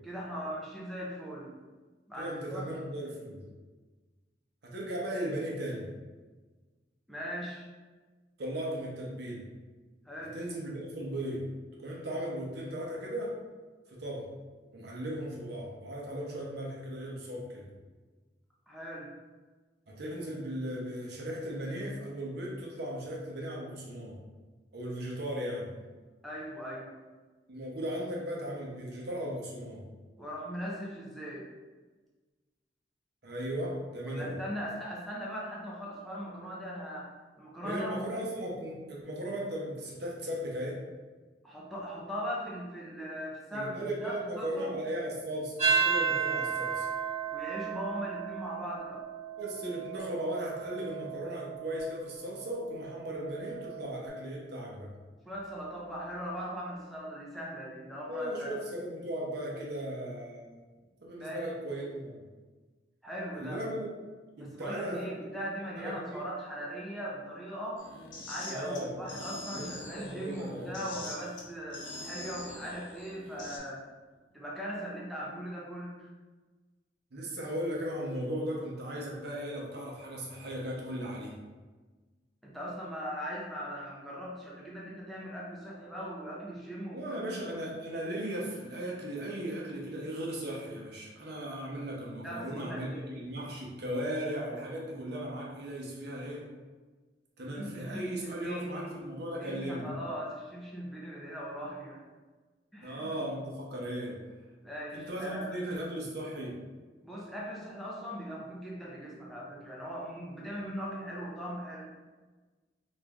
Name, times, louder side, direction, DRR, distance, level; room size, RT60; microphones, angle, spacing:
voice 1, 0.0-1.5 2.1-2.6 7.1-7.7 10.0-10.4 18.7-19.1 26.2-26.9 30.2-31.5 34.1-37.1 37.4-38.0 41.4-44.7 47.3-49.0 55.3-58.6 61.2-61.5 63.0-63.6 64.4-67.8 68.3-73.8 74.3-76.1 82.4-87.6 92.2-93.2 97.5-98.9 99.4-102.0 102.7-103.1 104.6-105.6 107.0-111.8, equal, ahead, -6 dB, 0.6 m, -39 dB
voice 2, 2.2-3.4 4.6-5.9 8.4-9.5 10.3-11.5 11.8-13.4 13.9-14.3 14.7-17.7 19.9-24.2 24.7-25.7 27.5-29.8 33.2-34.3 37.6-40.8 43.5-46.9 49.4-54.9 58.1-60.5 61.0-62.2 63.4-63.9 64.4-65.1 65.8-66.2 68.5-69.1 69.5-69.7 70.0-70.9 77.1-81.4 86.9-96.5 97.4-99.9 102.8-104.2 104.9-106.6, equal, 65° right, -3 dB, 0.7 m, -37 dB
sound 1, 45.6-54.1, right 6 dB, 40° right, 1.1 m, -34 dB
sound 2, 67.8-73.6, left 2 dB, 85° left, 0.7 m, -44 dB
2.9 x 2.5 x 3.5 m, 1.3 s
head